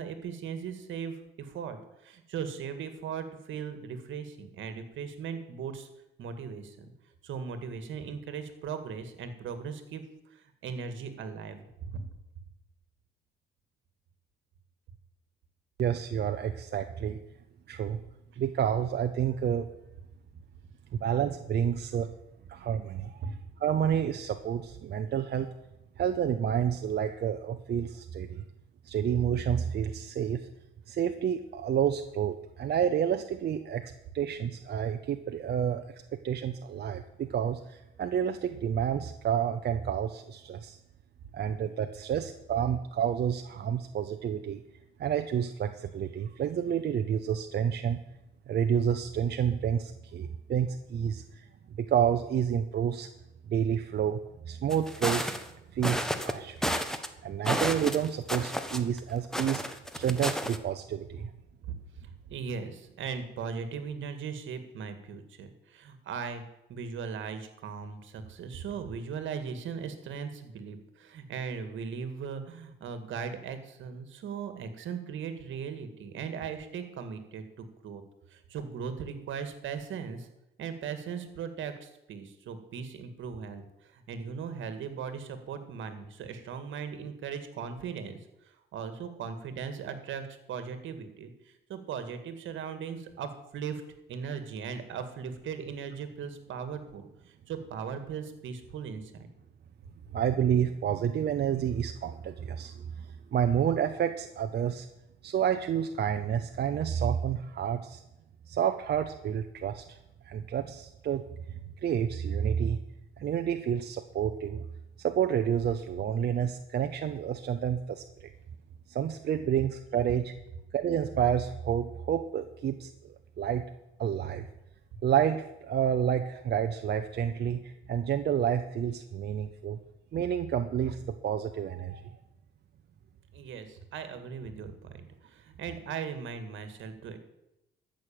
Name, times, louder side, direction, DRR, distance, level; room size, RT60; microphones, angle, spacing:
voice 1, 0.0-5.9 6.2-6.9 7.2-10.0 10.3-12.0 23.2-23.3 61.6-61.7 62.3-66.4 66.7-78.0 78.3-80.3 80.6-88.2 88.7-93.8 94.1-97.1 97.5-99.3 100.1-100.2 133.3-137.2, right 6 dB, 75° right, 9 dB, 1.9 m, -38 dB
voice 2, 15.8-17.2 17.7-18.0 18.4-19.7 20.9-22.1 22.5-23.3 23.6-25.5 26.0-28.4 28.8-30.5 30.9-40.8 41.3-44.6 45.0-48.0 48.5-51.5 51.8-53.1 53.5-54.2 54.4-55.4 55.7-56.8 57.2-59.6 59.9-61.3 100.1-104.9 105.2-108.0 108.5-110.0 110.2-112.8 113.2-114.6 115.0-118.3 118.9-120.3 120.7-123.6 124.0-124.5 125.0-129.8 130.1-132.2, right 9 dB, 55° right, 7 dB, 0.8 m, -29 dB
sound 1, 54.7-55.5 55.8-56.3 56.6-57.1 57.4-59.0 59.3-60.6, equal, ahead, 1.3 m, -31 dB
13.5 x 6.5 x 8.8 m, 0.89 s
cardioid pair, 90°, 20 cm